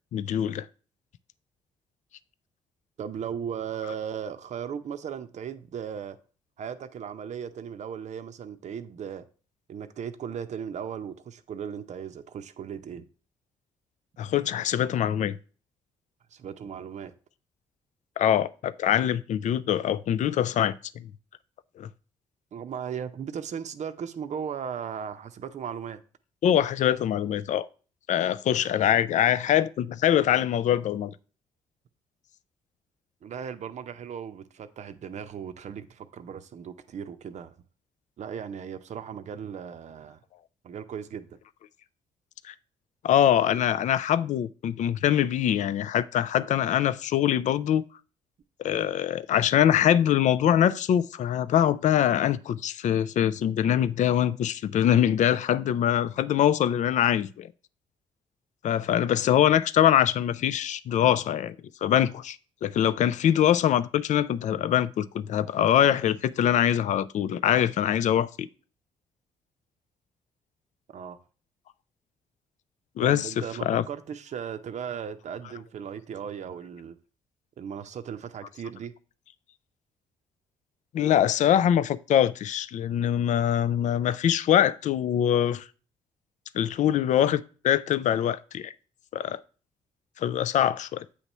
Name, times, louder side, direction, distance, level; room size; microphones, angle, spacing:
voice 1, 0.1-0.7 14.2-15.4 18.2-21.1 21.8-21.9 26.4-27.7 28.1-31.1 42.4-42.5 43.0-47.8 48.6-57.5 58.6-61.6 61.8-68.5 73.0-73.8 80.9-85.7 86.5-88.7 89.1-89.4 90.2-91.0, left 10 dB, 55° left, 0.4 m, -23 dB
voice 2, 3.0-6.2 6.6-9.2 9.7-13.1 16.3-17.1 22.5-26.0 33.2-37.5 38.2-40.2 40.6-41.3 70.9-71.2 73.0-77.0 77.6-78.9, right 7 dB, 50° right, 0.6 m, -37 dB
8.4 x 2.9 x 5.5 m
hypercardioid pair, 45°, 15 cm